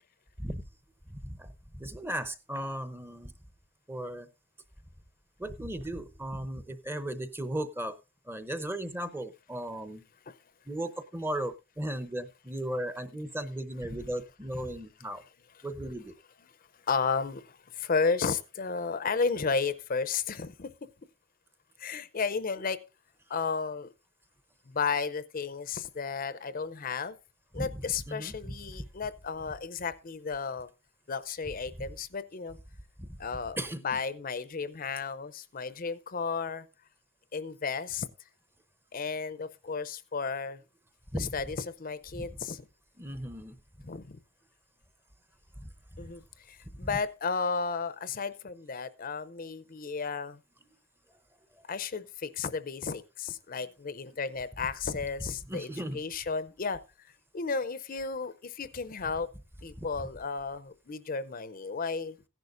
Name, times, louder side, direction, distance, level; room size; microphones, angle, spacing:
voice 1, 1.1-3.3 3.9-4.3 5.4-8.0 8.3-10.0 10.7-15.2 15.6-16.1 27.5-27.8 28.1-28.4 33.0-33.1 33.6-34.0 41.1-41.3 42.1-42.3 43.0-43.5 45.6-45.7 46.8-46.9 55.5-56.0 59.8-59.9, right 1 dB, 10° right, 0.7 m, -36 dB
voice 2, 16.9-20.7 21.8-22.8 23.3-23.9 24.7-27.2 27.5-30.7 31.1-32.6 33.2-33.6 33.8-36.7 37.3-38.1 38.9-40.6 41.1-42.7 43.8-44.2 46.0-46.2 46.5-50.4 51.7-59.3 59.6-62.2, left 5 dB, 40° left, 0.6 m, -33 dB
15.5 x 10.5 x 2.5 m
head